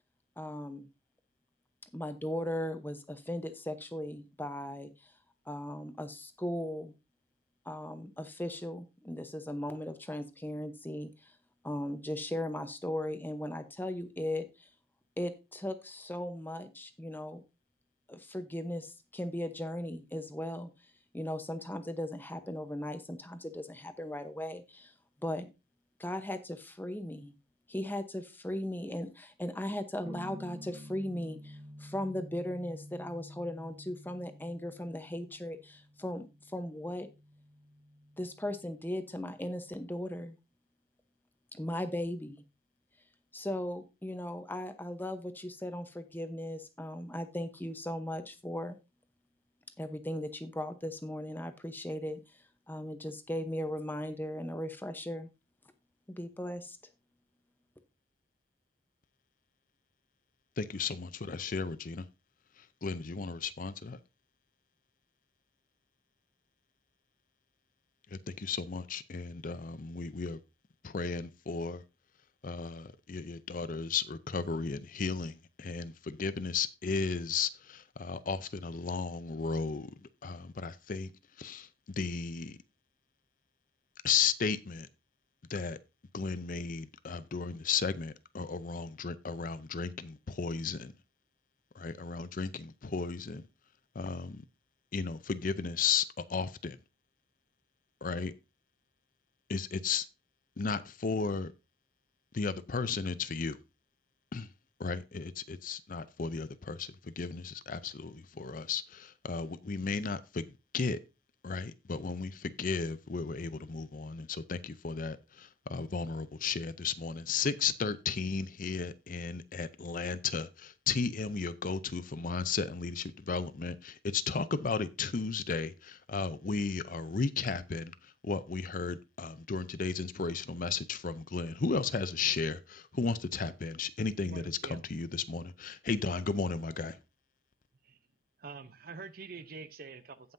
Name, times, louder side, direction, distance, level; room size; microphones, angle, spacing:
voice 1, 0.4-0.9 1.9-4.9 5.5-6.9 7.7-11.3 11.6-14.7 15.2-17.4 18.1-20.7 21.1-24.9 25.2-25.5 26.0-27.3 27.7-37.1 38.2-40.4 41.5-42.4 43.3-48.8 49.8-52.2 52.7-55.3 56.2-56.8, left 1 dB, 10° left, 0.9 m, -37 dB
sound 1, 30.0-39.8, equal, 30° right, 1.4 m, -51 dB
voice 2, 60.6-62.0 62.8-64.0 68.1-70.4 70.8-71.8 72.4-75.3 75.6-79.9 80.2-81.1 81.4-81.7 82.0-82.6 84.0-84.9 85.5-85.8 86.1-90.9 91.8-93.4 94.0-94.4 94.9-96.0 96.3-96.8 98.0-98.3 99.5-100.0 100.6-101.5 102.3-103.6 104.3-104.5 104.8-110.5 110.7-111.0 111.4-127.9 128.2-137.0, left 5 dB, 50° left, 0.6 m, -34 dB
voice 3, 134.2-134.8 137.8-138.0 138.4-140.3, right 4 dB, 55° right, 0.7 m, -46 dB
16.5 x 5.6 x 2.7 m
head